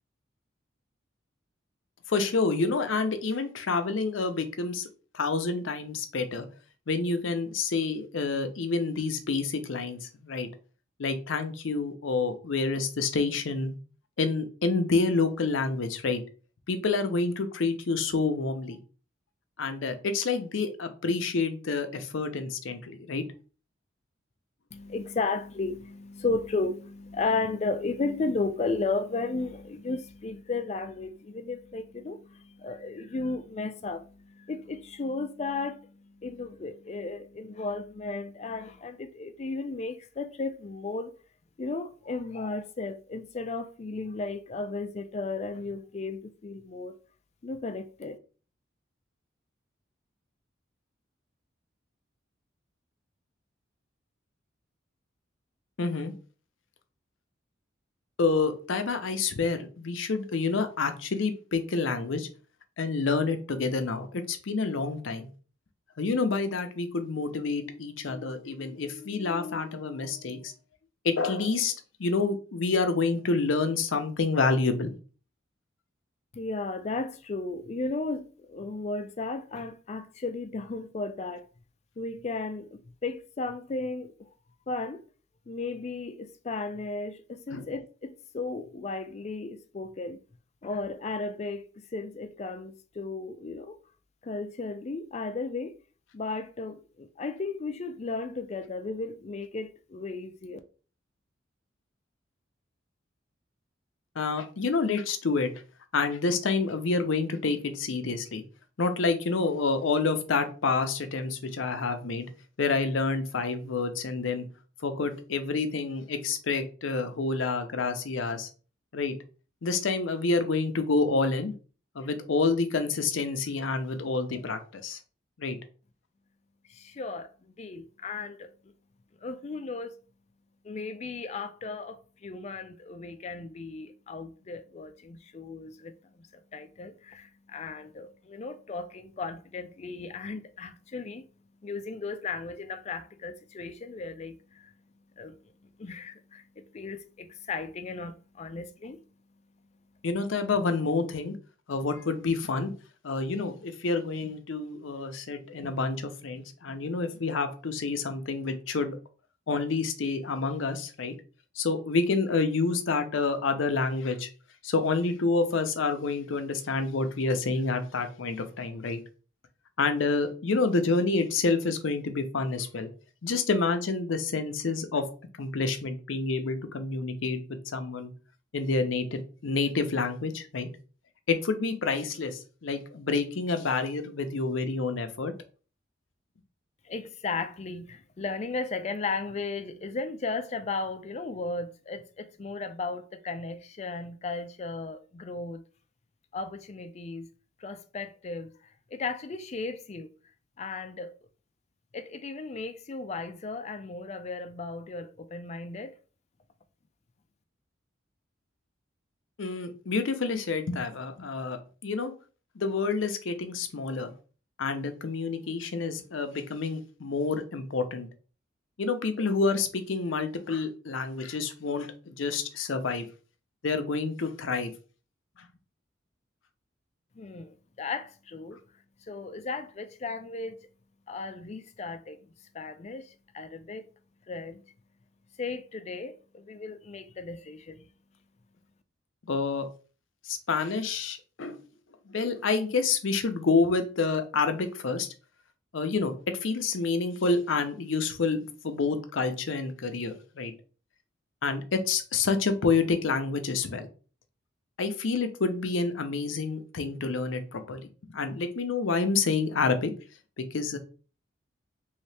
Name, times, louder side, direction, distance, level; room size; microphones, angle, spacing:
voice 1, 2.1-4.9 5.1-6.5 6.9-10.5 11.0-13.7 14.2-16.2 16.7-18.8 19.6-23.2 55.8-56.1 58.2-62.3 62.8-65.3 66.0-70.5 71.0-71.7 72.0-74.9 87.5-87.7 104.2-105.5 105.9-108.4 108.8-112.3 112.6-114.5 114.8-118.5 118.9-119.1 119.6-121.5 121.9-125.0 125.4-125.6 150.0-151.3 151.7-152.7 153.0-159.0 159.5-161.1 161.6-164.3 164.6-169.0 169.8-172.9 173.2-175.0 175.4-177.4 177.7-178.1 178.5-180.7 181.3-185.3 209.4-212.1 212.6-214.1 214.6-218.1 218.8-223.0 223.6-224.7 239.3-239.7 240.2-241.6 242.1-245.1 245.7-246.1 246.4-250.5 251.4-253.9 254.8-257.8 258.1-259.9 260.4-260.8, left 4 dB, 85° left, 0.6 m, -28 dB
voice 2, 24.7-41.1 41.6-46.9 47.4-48.2 76.3-81.5 82.0-84.1 84.7-85.0 85.5-90.2 90.6-93.8 94.2-95.8 96.1-100.6 126.7-128.5 129.2-129.9 130.6-135.9 136.5-141.2 141.6-144.7 145.2-145.3 145.8-149.0 186.8-195.6 196.3-197.3 197.6-198.5 198.9-200.1 200.6-201.1 201.9-206.0 227.2-228.6 229.1-230.6 231.1-232.2 232.5-233.9 234.3-234.6 235.4-237.9, left 3 dB, 35° left, 0.3 m, -35 dB
3.1 x 2.8 x 3.2 m
head